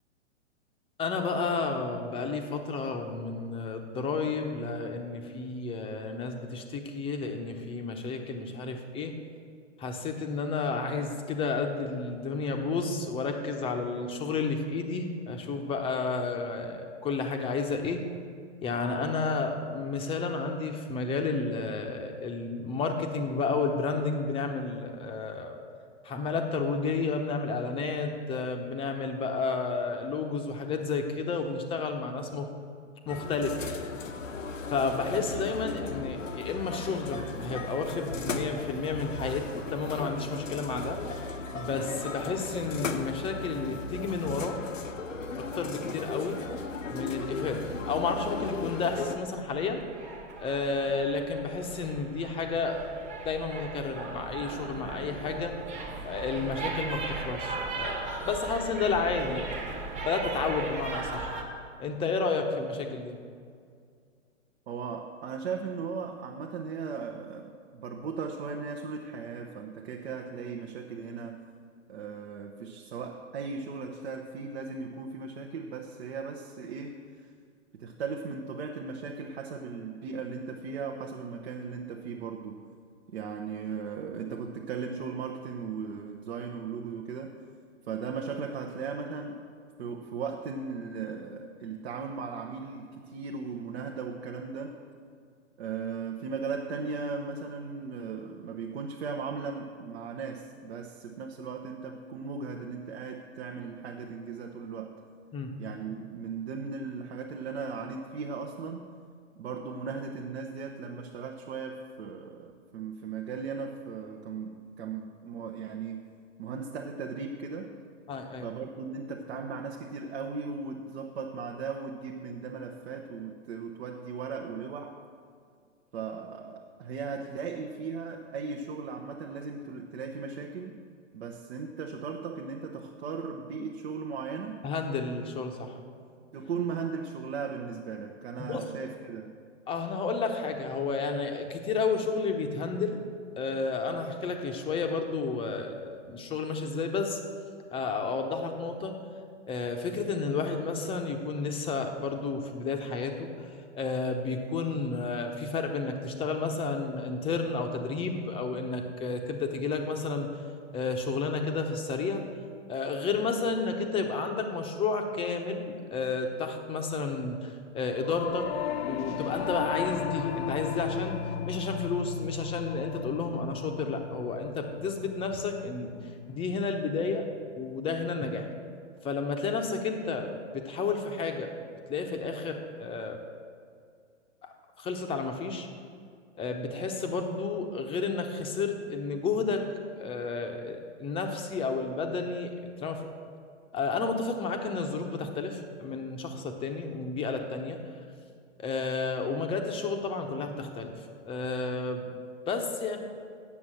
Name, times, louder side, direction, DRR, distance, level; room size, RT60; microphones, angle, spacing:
voice 1, 1.0-9.1 9.8-18.0 18.6-25.6 26.0-32.5 33.1-33.8 34.7-41.0 41.5-44.6 45.5-46.4 46.9-49.9 50.4-52.9 53.2-55.5 56.0-58.0 58.2-59.6 60.0-61.3 61.8-63.2 105.3-105.5 118.1-118.5 134.6-135.7 138.4-138.7 139.7-143.0 143.4-147.2 147.7-148.9 149.5-160.4 160.7-162.2 162.7-168.5 168.9-171.2 171.5-175.9 176.3-177.3 177.6-178.5 179.0-180.3 180.6-181.5 181.9-183.2 184.4-185.7 186.4-189.6 190.0-192.5 192.8-193.1 193.7-197.8 198.6-202.0 202.5-203.0, left 4 dB, 15° left, 4 dB, 0.7 m, -31 dB
sound 1, 33.1-49.2, left 4 dB, 85° left, 0.9 m, -36 dB
sound 2, 48.7-61.4, right 3 dB, 20° right, 1.2 m, -38 dB
voice 2, 64.7-71.4 71.9-77.3 77.7-82.6 83.1-87.4 87.9-89.4 89.8-94.8 95.6-105.0 105.6-108.9 109.4-116.1 116.4-117.8 118.4-125.0 125.9-130.9 131.1-134.7 136.3-139.3, right 5 dB, 60° right, 3 dB, 0.9 m, -37 dB
Singing / Musical instrument, 168.0-177.6, left 8 dB, 55° left, 0.6 m, -36 dB
8.3 x 7.1 x 7.6 m, 2.2 s
hypercardioid pair, 120°, 37 cm